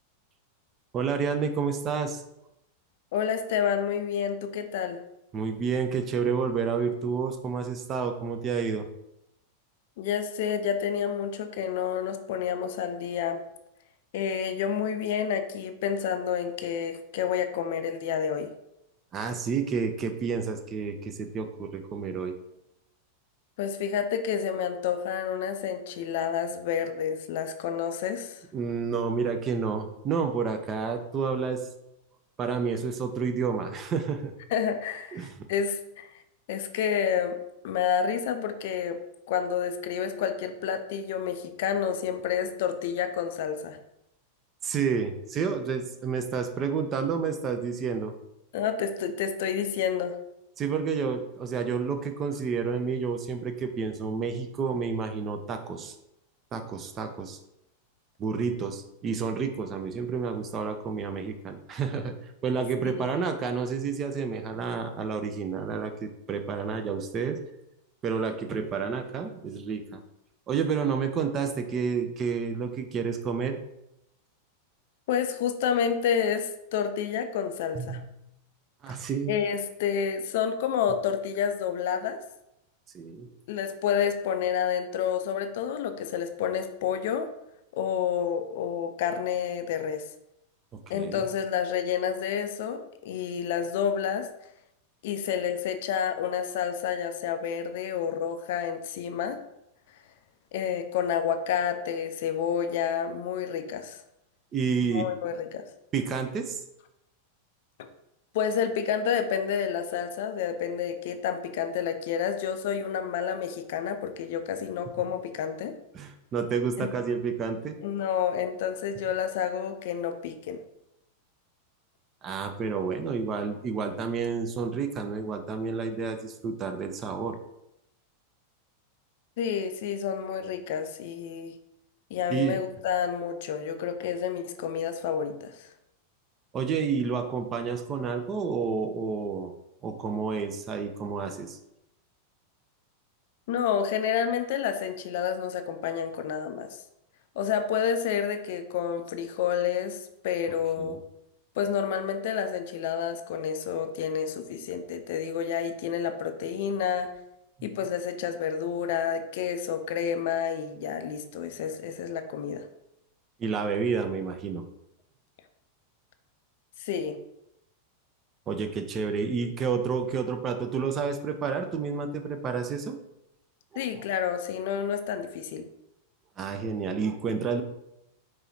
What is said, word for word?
Hola Ariadne, ¿cómo estás? Hola Esteban, muy bien, ¿tú qué tal? Muy bien, qué chévere volver a oír tu voz. ¿Cómo has estado? ¿Cómo te ha ido? Ya sé, ya tenía mucho que no nos poníamos al día. Eh, yo muy bien aquí pensando en qué, qué voy a comer el día de hoy. Ah, sí, ¿qué, qué piensas? ¿Qué, qué se te ocurre comer hoy? Pues fíjate que se me antojan unas enchiladas verdes, ¿las conoces? No, mira que no. No, por acá tú hablas, para mí eso es otro idioma. Es, es que me da risa porque cuando describes cualquier platillo mexicano siempre es tortilla con salsa. Sí, sí, o- es- me estás preguntando, o me estás diciendo. Ah, te estoy, te estoy diciendo. Sí, porque yo, o sea, yo lo que considero en mí, yo siempre que pienso en México me imagino tacos, tacos, tacos. Burritos y son ricos. A mí siempre me ha gustado la comida mexicana. Pues la que preparan Sí. acá, no sé si se asemeja a la, a la original, a la que preparan allá ustedes, pero la que preparan acá es rica. Oye, pero no me contaste qué, qué es lo que quieres comer. Pues justamente es tortilla con salsa. Ah, sí. Este, son como tortillas dobladas. Sí. Les puedes poner adentro, sobre todo lo que se les pone es pollo o, o carne de res. Ok. Entonces las rellenas de eso y las doblas y se les echa una salsa ya sea verde o roja encima, eh, con aguacate, cebolla, muy ricas, muy, ¿Y muy ricas. picantes? Pues el picante depende de la salsa, depende de qué tan picante la quieras. Yo soy una mala mexicana porque yo casi no como picante. ¿No te gusta En- casi el picante? No, entonces yo las hago que no piquen. Ah, pero bueno, igual, igual también son ricas, ¿no? Igual también la idea es disfrutar del sabor. Sí, sí, son muy ricas y, y a mí me Y, gustan mucho. Yo creo que es de mis comidas favoritas. Oye, ¿y lo acompañas con algo o, o, o cómo es ahí, cómo haces? No, generalmente las enchiladas no se acompañan con nada más. O sea, puede ser de que con frijoles, Ok. pero pues normalmente las enchiladas con eso tiene suficiente. Te digo, ya ahí tiene la proteína y pues les echas verdura, queso, crema y ya listo. Esa es, esa es la comida. Y la bebida, me imagino. Sí. Oye, qué chévere. ¿Y qué otro, qué otro plato? ¿Tú lo sabes preparar? ¿Tú misma te preparas eso? Sí, claro, sí, no, no es tan difícil. Ah, genial. ¿Y encuentras?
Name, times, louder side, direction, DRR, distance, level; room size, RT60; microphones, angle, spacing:
voice 1, 0.9-2.2 5.3-8.9 19.1-22.4 28.5-31.7 32.4-34.3 35.1-35.3 44.6-48.1 50.6-55.9 56.5-57.4 58.2-67.4 68.0-70.0 70.5-73.6 77.7-78.0 78.8-79.3 82.9-83.3 90.7-91.3 104.5-105.1 105.9-106.6 115.9-117.8 122.2-127.4 132.3-132.6 136.5-139.5 139.8-141.6 150.8-151.0 163.4-164.7 168.5-173.0 173.7-174.1 176.4-177.6, right 5 dB, 30° right, 7 dB, 0.4 m, -30 dB
voice 2, 3.1-5.0 10.0-13.4 14.1-18.5 23.6-28.4 34.5-36.2 36.5-37.4 37.6-39.0 39.3-43.8 48.5-50.2 62.8-63.2 75.1-78.0 79.3-82.2 83.5-87.3 87.7-90.0 90.9-94.3 95.0-99.4 100.5-104.0 104.9-105.6 107.8-107.9 108.3-115.8 116.8-116.9 117.8-120.6 129.4-131.6 132.1-135.7 143.5-146.7 147.4-151.0 151.6-157.1 157.6-162.7 166.8-167.2 173.8-175.7, left 8 dB, 50° left, 9 dB, 0.3 m, -29 dB
4.6 x 3.0 x 2.6 m, 0.83 s
figure-of-eight pair, 90°, 0 cm